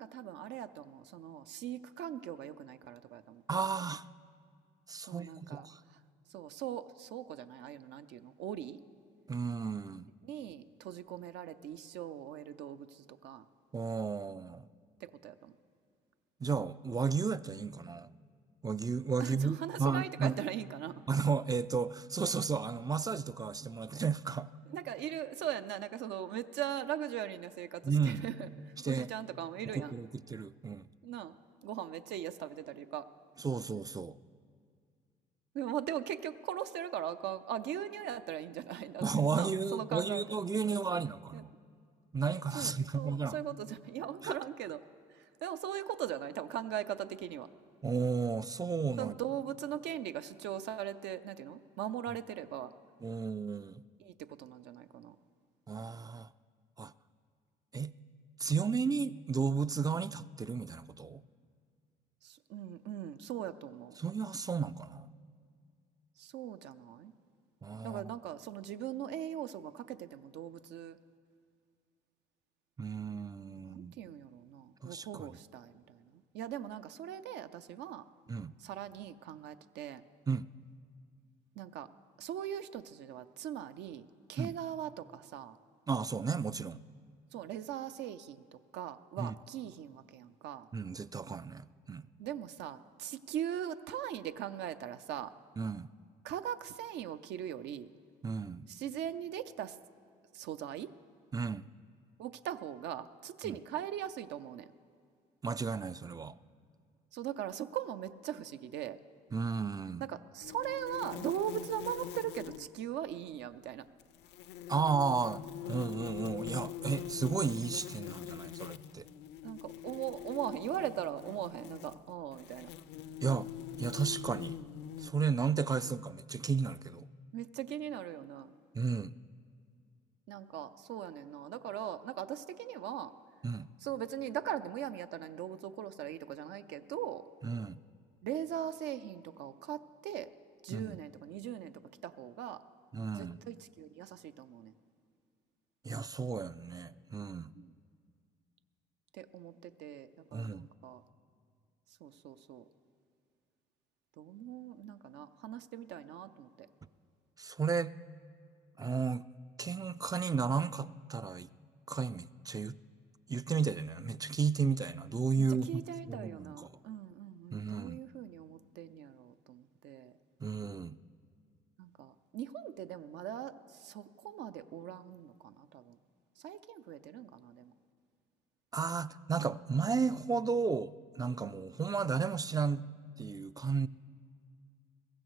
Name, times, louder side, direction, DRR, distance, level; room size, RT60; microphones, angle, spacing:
voice 1, 0.0-3.4 5.1-6.0 6.3-8.8 10.2-13.4 15.0-15.5 19.2-21.0 24.7-29.9 31.0-31.3 31.6-33.1 35.5-40.4 40.6-41.0 41.3-41.4 42.5-44.8 45.1-47.5 49.0-52.7 54.0-55.2 62.2-64.0 66.2-67.1 67.8-71.0 73.5-78.0 78.6-80.0 81.6-81.9 82.2-85.6 87.3-90.7 92.2-95.3 96.2-97.9 98.7-99.8 100.3-100.9 102.2-104.7 107.1-109.0 110.0-113.8 119.4-122.7 125.8-125.9 127.3-128.5 130.3-133.1 133.8-137.2 138.2-140.3 140.6-142.6 143.1-144.7 147.5-147.7 149.1-151.0 151.9-152.6 154.2-156.7 165.4-170.1 171.8-176.0 176.4-177.7 181.4-181.7, right 11 dB, 75° right, 10 dB, 0.6 m, -40 dB
voice 2, 3.5-4.0 4.9-5.8 9.3-10.1 13.7-14.7 16.4-18.1 18.6-20.4 21.1-24.5 27.8-28.3 28.8-29.1 29.7-30.9 33.4-34.1 39.0-41.5 42.1-43.4 44.2-44.3 47.8-49.1 53.0-53.8 55.7-56.3 56.8-56.9 57.7-57.9 58.4-61.2 64.0-65.1 67.6-68.0 72.8-73.9 74.8-75.4 78.3-78.5 80.3-80.5 84.4-84.5 85.9-86.8 89.2-89.3 90.7-92.1 95.6-95.9 98.2-98.7 101.3-101.7 103.4-103.5 105.4-106.4 109.3-110.0 114.7-115.4 115.7-119.1 123.2-123.5 123.8-124.6 125.0-127.1 128.7-129.1 133.4-133.7 137.4-137.8 140.7-141.0 142.9-143.4 145.8-147.5 150.3-150.7 157.4-157.9 158.8-159.2 159.6-161.5 161.9-162.8 163.3-166.5 167.5-168.0 170.4-171.0 178.7-182.9 183.2-183.9, right 5 dB, 20° right, 15 dB, 0.3 m, -33 dB
sound 1, 110.4-112.7 114.0-125.1, left 11 dB, 70° left, 0.6 m, -44 dB
22.0 x 15.0 x 3.1 m, 2.1 s
supercardioid pair, 75°, 18 cm